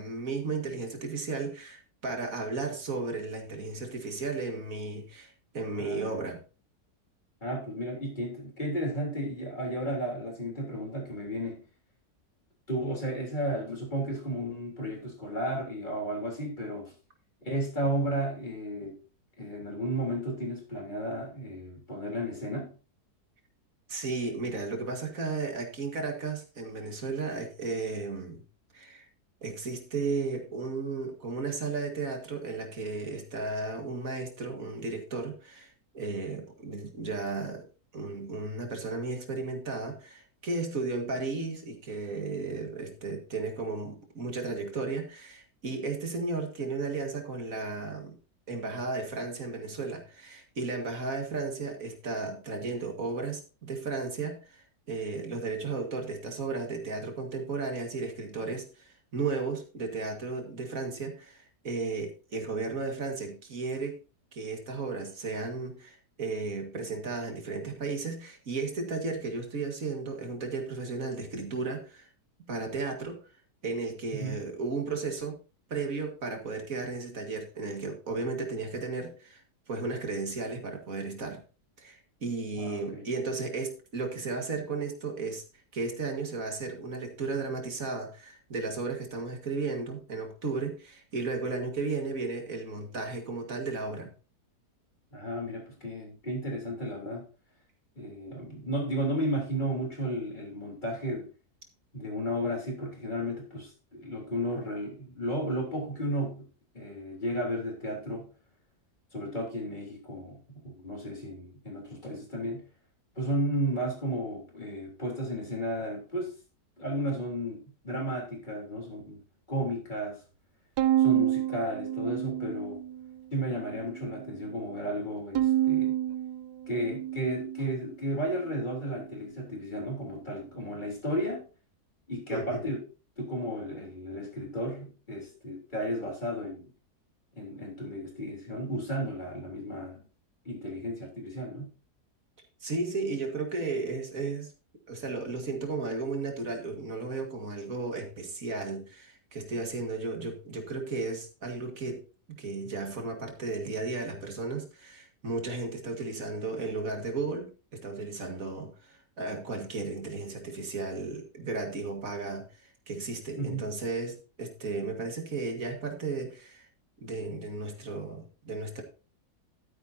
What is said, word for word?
misma inteligencia artificial para hablar sobre la inteligencia artificial en mi, en mi Ah, obra. ah, pues mira, y qué, int- qué interesante. Y, a- y ahora la, la siguiente pregunta que me viene. Tú, o sea, esa, yo supongo que es como un proyecto escolar y, o algo así, pero esta obra, eh, ¿en algún momento tienes planeada eh, ponerla en escena? Sí, mira, lo que pasa es que aquí en Caracas, en Venezuela, eh, em, existe un, como una sala de teatro en la que está un maestro, un director, eh, ya un- una persona muy experimentada que estudió en París y que este, tiene como mucha trayectoria. Y este señor tiene una alianza con la Embajada de Francia en Venezuela. Y la Embajada de Francia está trayendo obras de Francia, eh, los derechos de autor de estas obras de teatro contemporáneo, es decir, escritores nuevos de teatro de Francia. Eh, el gobierno de Francia quiere que estas obras sean eh, presentadas en diferentes países y este taller que yo estoy haciendo es un taller profesional de escritura para teatro en el Ujú. que hubo un proceso previo para poder quedar en ese taller, en el que obviamente tenías que tener pues unas credenciales para poder estar. Ah, ok. Y, y entonces es, lo que se va a hacer con esto es que este año se va a hacer una lectura dramatizada de las obras que estamos escribiendo en octubre y luego el año que viene viene el montaje como tal de la obra. Ah, mira, pues qué, qué interesante, la verdad. Eh, no, digo, no me imagino mucho el, el montaje de una obra así, porque generalmente, pues, lo que uno, re- lo, lo poco que uno eh, llega a ver de teatro, sobre todo aquí en México, o no sé si en, en otros países también, pues son más como eh, puestas en escena, pues algunas son dramáticas, ¿no? Son cómicas, son musicales, todo eso, pero sí me llamaría mucho la atención como ver algo, este, que, que, que, que vaya alrededor de la inteligencia artificial, ¿no? Como tal, como la historia, y que Ujú. aparte tú como el, el- el escritor, este, te hayas basado en, en, en tu investigación usando la, la misma inteligencia artificial, ¿no? Sí, sí, y yo creo que es, es, o sea, lo, lo siento como algo muy natural, no lo veo como algo especial que estoy haciendo. Yo, yo, yo creo que es algo que, que ya forma parte del día a día de las personas. Mucha gente está utilizando, en lugar de Google, está utilizando ah, cualquier inteligencia artificial gratis o paga que existe. Ujú. Entonces, este, me parece que ya es parte de, de, de nuestro, de nuestra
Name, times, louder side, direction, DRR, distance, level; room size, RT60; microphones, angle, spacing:
voice 1, 0.0-6.4 23.9-28.4 28.7-29.1 29.4-37.6 37.9-48.2 48.5-64.0 64.3-72.1 72.5-73.2 73.6-75.4 75.7-79.4 79.7-81.4 81.8-85.4 85.7-94.1 132.3-132.6 142.6-144.5 144.9-152.0 152.4-162.5 162.9-166.7 167.0-168.8, right 3 dB, 55° right, 4 dB, 2.2 m, -34 dB
voice 2, 5.7-6.2 7.4-11.6 12.7-16.9 17.4-19.0 19.4-22.7 74.1-74.4 82.5-83.1 95.1-97.2 98.0-101.3 101.9-106.5 106.7-108.3 109.1-112.6 113.2-116.3 116.8-119.2 119.5-120.2 121.0-122.8 123.3-125.9 126.7-131.5 132.1-132.8 133.2-136.7 137.3-140.0 140.5-141.7 163.3-163.7, right 1 dB, 25° left, -1 dB, 3.7 m, -33 dB
Bowed string instrument, 120.8-123.1 123.6-124.4 125.4-127.9, right 13 dB, 85° right, 1.3 m, -29 dB
12.5 x 9.3 x 2.8 m, 0.35 s
omnidirectional pair, 1.8 m